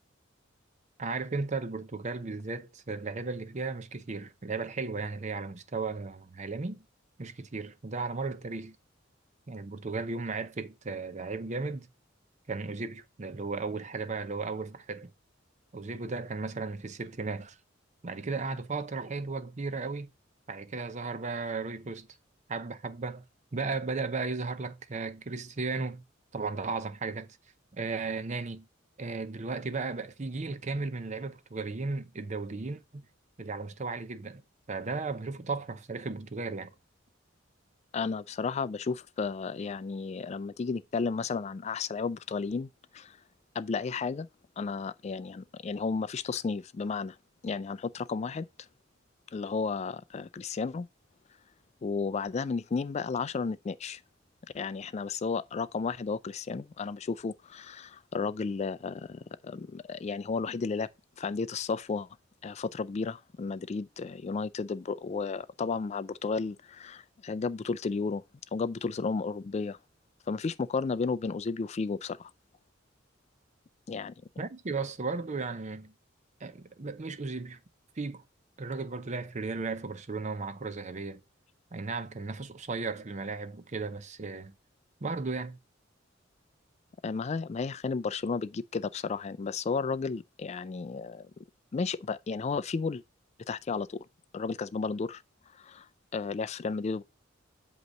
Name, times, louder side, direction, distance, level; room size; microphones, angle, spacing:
voice 1, 1.0-6.8 7.2-8.8 9.5-11.9 12.5-15.1 15.7-17.6 18.0-20.1 20.5-22.1 22.5-23.2 23.5-26.0 26.3-27.3 27.7-28.7 29.0-33.1 33.4-34.4 34.7-36.7 74.4-75.9 76.4-77.6 78.0-78.2 78.6-81.2 81.7-84.5 85.0-85.6, right 4 dB, 35° right, 0.6 m, -35 dB
voice 2, 37.9-43.2 43.5-44.3 44.6-47.2 47.4-48.5 49.3-50.9 51.8-54.0 54.5-60.9 61.2-62.1 62.4-68.2 68.5-69.8 70.3-72.3 73.9-74.1 87.0-91.3 91.7-93.0 93.5-94.0 94.3-95.2 95.5-95.9 96.1-97.0, left 4 dB, 35° left, 0.3 m, -33 dB
8.1 x 3.0 x 6.3 m
head